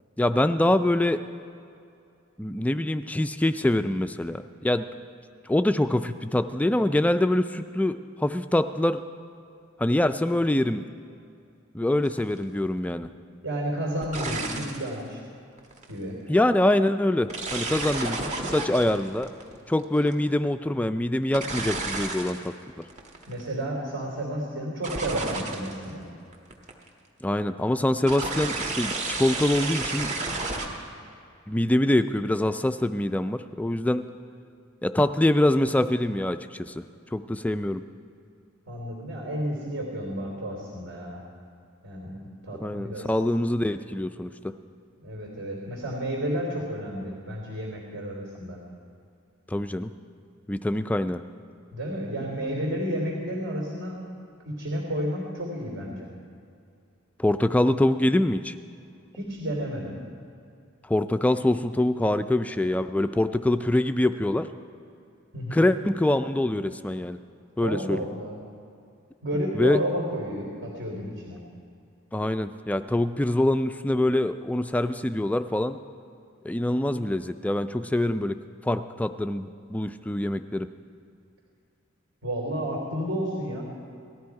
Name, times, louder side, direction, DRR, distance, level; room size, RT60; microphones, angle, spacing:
voice 1, 0.2-1.2 2.4-4.9 5.5-9.0 9.8-10.8 11.7-13.1 16.3-19.3 19.7-22.8 27.2-30.1 31.5-34.1 34.8-36.8 37.1-37.8 42.6-44.5 49.5-49.9 50.5-51.2 57.2-58.5 60.8-64.5 65.5-67.2 67.6-68.0 69.5-69.8 72.1-75.8 76.4-78.4 78.6-80.7, left 1 dB, 5° left, 10 dB, 0.3 m, -24 dB
sound 1, 12.1-12.3 14.0-14.9 15.6-15.9 17.3-20.3 21.3-22.5 22.8-23.4 24.8-25.9 26.3-26.9 28.1-30.7, right 3 dB, 35° right, 1.6 m, -31 dB
voice 2, 13.4-15.2 15.9-16.2 23.3-26.1 38.7-41.2 41.8-43.1 45.0-48.6 51.7-54.0 54.4-56.1 59.1-60.0 65.3-65.6 67.6-68.4 69.2-71.4 82.2-83.6, right 1 dB, 70° right, -2 dB, 3.1 m, -31 dB
18.5 x 13.0 x 4.7 m, 2.5 s
head